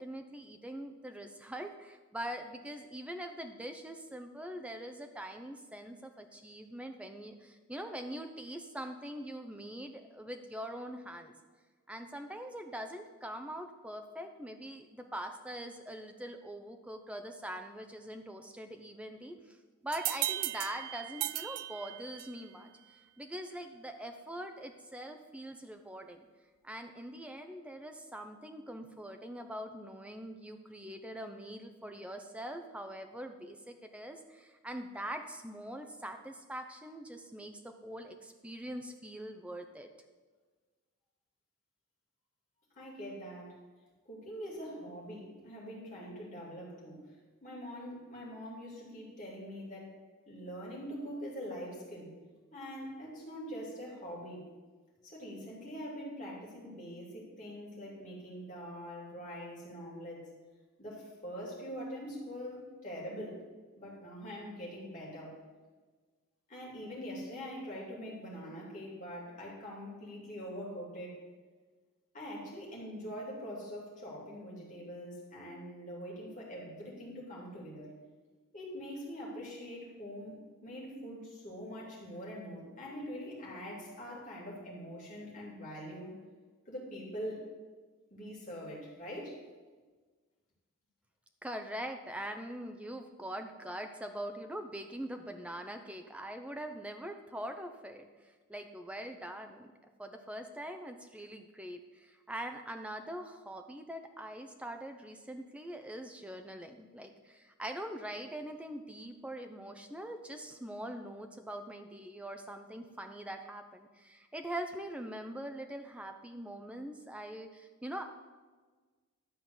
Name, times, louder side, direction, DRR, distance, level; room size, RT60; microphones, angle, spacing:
voice 1, 0.0-11.3 11.9-19.6 19.8-26.3 26.6-39.9 91.4-99.7 100.0-118.0, right 1 dB, 5° right, 5 dB, 0.6 m, -43 dB
sound 1, 19.9-22.5, right 15 dB, 70° right, 0.4 m, -37 dB
voice 2, 42.8-43.6 44.1-49.9 50.3-52.1 52.5-54.4 55.0-60.2 60.8-63.4 63.8-65.4 66.5-71.2 72.1-78.0 78.5-86.1 86.6-87.4 88.1-89.4, equal, 35° left, -4 dB, 2.8 m, -43 dB
11.5 x 4.3 x 7.8 m, 1.4 s
head